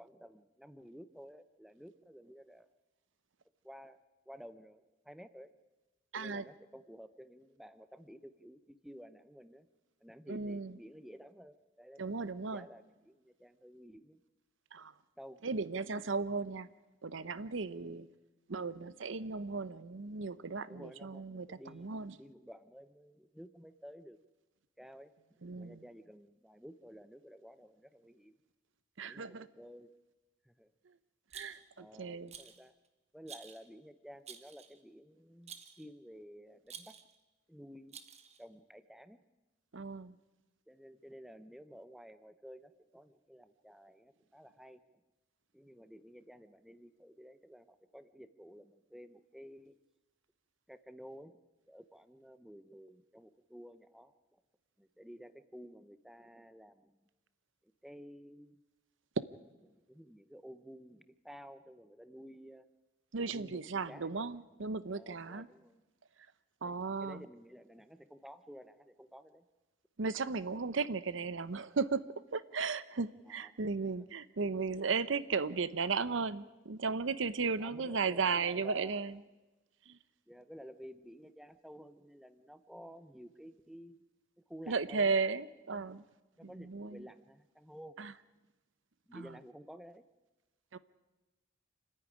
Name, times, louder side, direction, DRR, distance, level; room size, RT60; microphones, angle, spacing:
voice 1, 0.0-2.7 3.6-4.0 4.3-5.5 6.1-9.7 10.0-14.2 15.2-15.4 17.8-18.0 20.7-21.9 22.2-24.2 24.8-28.3 29.1-29.9 30.4-30.7 31.8-32.7 33.1-37.0 37.5-38.0 38.4-39.2 40.7-44.8 45.5-49.8 50.7-51.4 51.7-54.4 54.8-57.1 57.6-58.6 59.7-62.7 63.3-64.4 64.9-65.8 66.6-69.4 73.3-73.5 73.8-74.0 77.6-79.1 80.3-84.0 84.4-85.1 85.7-85.9 86.4-88.0 89.1-90.0, equal, ahead, 11 dB, 0.7 m, -53 dB
voice 2, 6.1-6.4 10.3-10.7 12.0-12.7 14.7-14.9 15.4-16.7 17.0-18.1 18.5-22.2 25.4-25.8 29.0-29.5 31.3-32.3 39.7-40.2 63.1-65.5 66.6-67.2 70.0-72.0 72.3-79.2 79.9-80.0 84.7-86.0 86.6-87.0 88.0-88.1 89.1-89.3 90.7-90.8, right 4 dB, 65° right, 16 dB, 0.7 m, -35 dB
Rattle, 31.3-31.8 32.3-32.7 33.3-33.7 34.3-34.8 35.5-35.9 36.7-37.2 37.9-38.4, right 7 dB, 35° right, 1.2 m, -50 dB
28.0 x 10.0 x 9.9 m, 1.1 s
head